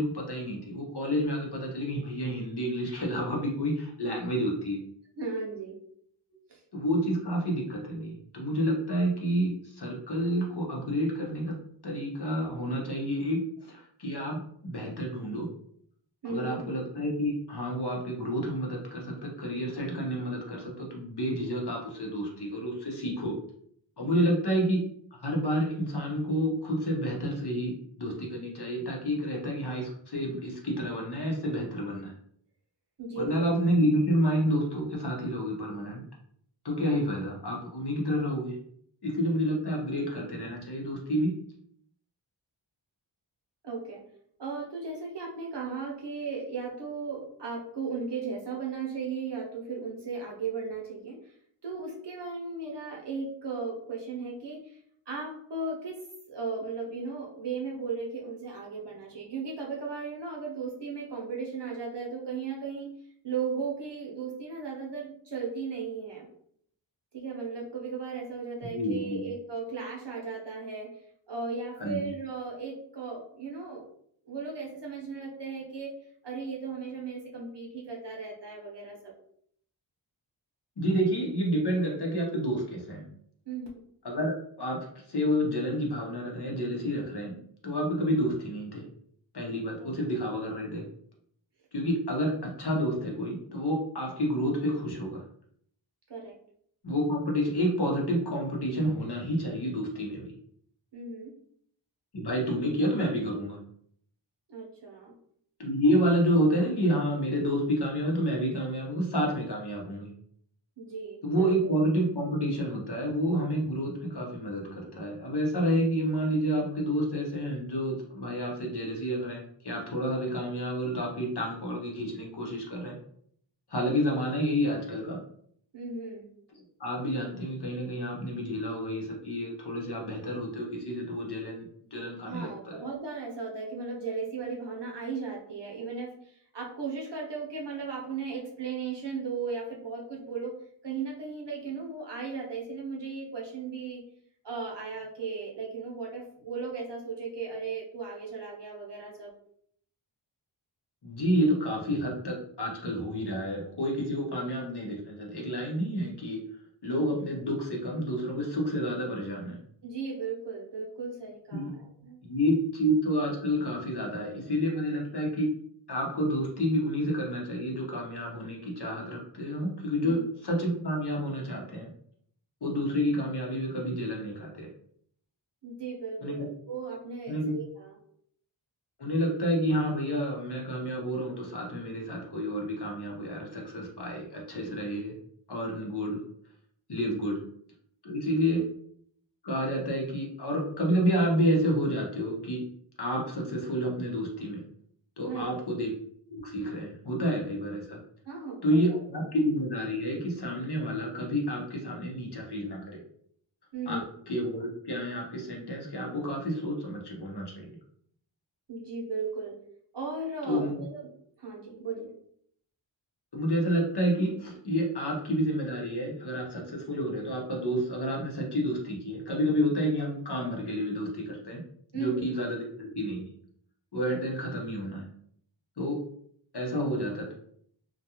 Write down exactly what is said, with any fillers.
पता ही नहीं थी। वो कॉलेज में आके पता चली कि भैया हिंदी, इंग्लिश के अलावा भी कोई लैंग्वेज होती है। हाँ जी। तो वो चीज़ काफ़ी दिक्कतें दी। तो मुझे लगता है कि सर्कल को अपग्रेड करने का तरीका होना चाहिए एक कि आप बेहतर ढूँढो। हुँ, अगर हुँ। आपको लगता है कि हाँ, वो आपके ग्रोथ में मदद कर सकता है, करियर सेट करने में मदद कर सकता है, तो बेझिझक आप उससे दोस्ती करो, उससे सीखो। और मुझे लगता है कि हर बार इंसान को खुद से बेहतर से ही दोस्ती करनी चाहिए ताकि एक रहता है कि हाँ, इससे इसकी तरह बनना है, इससे बेहतर बनना है। जी। वरना आप अपने लिमिटेड माइंड दोस्तों के साथ ही रहोगे परमानेंट, तो क्या ही फ़ायदा? आप उन्हीं की तरह रहोगे। इसीलिए मुझे लगता है अपग्रेड करते रहना चाहिए दोस्ती भी। ओके। अ, तो जैसा कि आपने कहा कि या तो आपको उनके जैसा बनना चाहिए या तो फिर उनसे आगे बढ़ना चाहिए। तो उसके बारे में मेरा एक क्वेश्चन है कि आप किस अ, मतलब यू नो वे में बोल रहे हैं कि उनसे आगे बढ़ना चाहिए? क्योंकि कभी-कभार यू नो अगर दोस्ती में कॉम्पिटिशन आ जाता है तो कहीं न कहीं लोगों की दोस्ती ना ज़्यादातर चलती नहीं है। ठीक है, मतलब कभी-कभार ऐसा हो जाता है जी, कि जी। एक क्लैश आ जाता है अ, या हाँ जी। फिर अ, एक यू नो वो लोग ऐसे समझने लगते हैं कि अरे ये तो हमेशा मेरे से कम्पीट ही करता रहता है वगैरह सब। जी, देखिए ये डिपेंड करता है कि आपके दोस्त कैसे हैं। हुँ, हुँ। अगर आपसे वो जलन की भावना रख रहे हैं, जेलसी रख रहे हैं, तो वो आपके कभी दोस्त ही नहीं थे, पहली बात। वो सिर्फ़ ओके। दिखावा कर रहे थे। क्योंकि अगर अच्छा दोस्त है कोई, तो वो आपकी ग्रोथ पे खुश होगा। करेक्ट। वो कॉम्पिटिशन एक पॉज़िटिव कॉम्पिटिशन होना ही चाहिए दोस्ती में भी, हुँ, हुँ। कि भाई तूने किया तो मैं भी करूँगा। अच्छा। तो ये वाला जो होता है ना कि हाँ, मेरे दोस्त भी कामयाब है तो मैं भी कामयाब होऊँगा, साथ में कामयाब होंगे। जी, तो वो एक बिल्कुल। पॉज़िटिव कॉम्पिटिशन होता है, वो हमें ग्रोथ में काफ़ी मदद करता है। अब ऐसा रहे कि अब मान लीजिए आपके दोस्त ऐसे हैं जो भाई आपसे जेलसी रख रहे हैं कि आप थोड़ा-सा भी कामयाब हो रहे हो तो आपकी टाँग पकड़ के खींचने की कोशिश कर रहे हैं। हालाँकि ज़माना यही है आजकल का। हुँ, हुँ। आप भी जानती होंगी कहीं न कहीं आपने भी झेला होगा ये सब कि ये थोड़े से आप बेहतर होते हो किसी से तो वो जलन जलन खाने हाँ, लगता है। बहुत बार ऐसा होता है कि मतलब जेलेसी वाली भावना आ ही जाती है। इवन इफ आप कोशिश करते हो कि मतलब आप उन्हें एक्सप्लेनेशन दो या फिर बहुत कुछ बोलो, कहीं न कहीं लाइक यू नो वो आ ही जाता है। इसीलिए मुझे ये क्वेश्चन भी अ, आया कि like you know what if वो लोग ऐसा सोचे कि अरे! तू आगे चला गया वगैरह सब। जी, ये तो काफ़ी हद तक आजकल हो ही रहा है। कोई किसी को कामयाब नहीं देखना चाहता। एक लाइन नहीं है कि लोग अपने दुःख से कम दूसरों के सुख से ज़्यादा परेशान हैं। जी, बिल्कुल, बिल्कुल सही कहा ये आपने। ये चीज़ तो आजकल काफ़ी ज़्यादा है। इसीलिए मुझे लगता है कि आपको दोस्ती भी उन्हीं से करना चाहिए जो कामयाब होने की चाहत रखते हों, क्योंकि जो हुँ, सच में कामयाब होना चाहते हैं, वो दूसरे की कामयाबी पे कभी जलन नहीं खाते। जी, उन्हें बिल्कुल, लग वो आपने उन्हें लग सही कहा। उन्हें लगता है कि हाँ भैया मैं कामयाब हो रहा हूँ तो साथ में मेरे साथ कोई और भी कामयाब हो यार, सक्सेस पाए, अच्छे से रहे, अर्न गुड, लिव गुड। तो इसीलिए कहा जाता है कि और कभी-कभी आप भी ऐसे हो जाते हो कि आप सक्सेसफुल हो अपने दोस्ती में, तो हाँ जी। आपको देख लोग सीख रहे हैं, होता है कई बार ऐसा। हाँ, तो बहुत ये बार होता है। आपकी ज़िम्मेदारी है कि सामने वाला कभी आपके सामने नीचा फ़ील ना करे। हुँ, हुँ। आपके वर्ड्स क्या हैं, आपके सेंटेंस क्या हैं, आपको काफ़ी सोच समझ के बोलना चाहिए। जी, बिल्कुल और तो अ, मुझे मतलब हाँ जी, बोलिए। तो मुझे ऐसा लगता है कि ये आपकी भी ज़िम्मेदारी है, अगर आप सक्सेसफुल हो रहे हो, तो आपका दोस्त अगर आपने सच्ची दोस्ती की है कभी-कभी होता है कि हम काम भर के लिए भी दोस्ती करते हैं, हुँ, जो कि हुँ। ज़्यादा दिन चलती नहीं है। वो एट द एंड खत्म ही होना है। तो ऐसा हो जाता है।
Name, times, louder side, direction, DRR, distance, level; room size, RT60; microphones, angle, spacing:
voice 1, 0.0-4.8 6.7-11.6 11.8-15.5 16.3-23.3 24.0-24.8 25.1-32.1 33.2-36.0 36.6-38.6 39.0-41.3 68.6-69.2 71.8-72.1 80.8-83.1 84.0-84.3 84.6-87.4 87.6-88.8 89.3-90.8 91.7-95.2 96.8-100.3 102.1-103.6 105.6-110.1 111.2-122.9 123.7-125.2 126.8-132.8 151.0-156.4 156.8-159.6 161.5-161.7 162.2-165.5 165.9-171.9 172.6-174.7 176.2-176.5 177.3-177.5 179.0-185.1 185.5-186.2 186.9-187.4 188.0-188.6 189.4-192.6 193.0-194.6 195.2-195.9 196.3-198.0 198.6-203.0 203.9-204.0 204.3-207.8 210.5-210.8 213.3-221.6 221.9-223.3 223.9-225.1 225.8-226.0 226.5-227.3, equal, 55° left, -1 dB, 0.8 m, -29 dB
voice 2, 5.2-5.8 6.5-6.6 16.2-16.6 33.0-33.4 43.6-44.0 44.4-51.3 51.6-54.8 55.1-56.0 56.3-62.9 63.2-66.3 67.1-70.9 71.3-73.9 74.3-75.9 76.2-79.1 83.5-83.7 89.8-89.9 96.1-96.4 100.9-101.3 104.5-105.1 110.8-111.7 125.7-126.3 132.3-140.6 140.8-144.0 144.4-149.3 159.8-162.2 170.0-170.2 175.6-178.0 195.3-195.7 198.3-199.0 203.7-204.1 208.7-209.6 209.9-212.1 221.9-222.3, right 4 dB, 60° right, -1 dB, 0.8 m, -36 dB
2.3 x 2.3 x 2.8 m, 0.65 s
wide cardioid pair, 60°, 48 cm